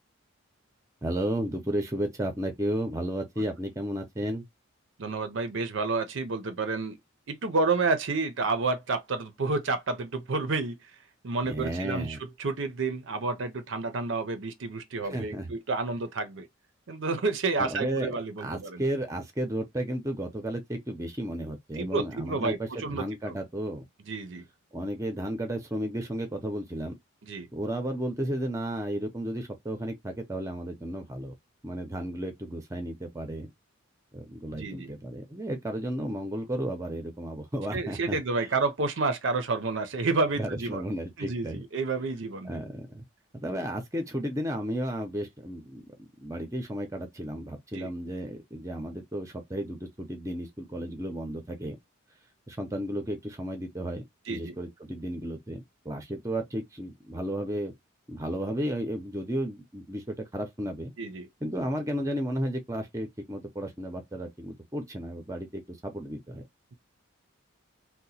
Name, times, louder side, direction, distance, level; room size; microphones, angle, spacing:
voice 1, 1.0-4.4 11.4-12.2 15.1-15.5 17.6-18.1 18.4-23.9 24.7-26.9 27.5-31.3 31.6-33.5 34.1-38.5 40.4-41.6 42.4-43.0 43.3-51.8 52.5-57.7 58.1-60.9 61.4-66.4, right 1 dB, 15° right, 0.6 m, -33 dB
voice 2, 5.0-7.0 7.3-10.9 11.2-16.5 16.9-18.8 21.7-23.4 24.1-24.4 27.2-27.5 34.5-34.9 37.7-40.8 41.2-42.6 47.7-47.9 54.3-54.5 61.0-61.3, right 3 dB, 60° right, 0.6 m, -30 dB
2.8 x 2.1 x 4.1 m
head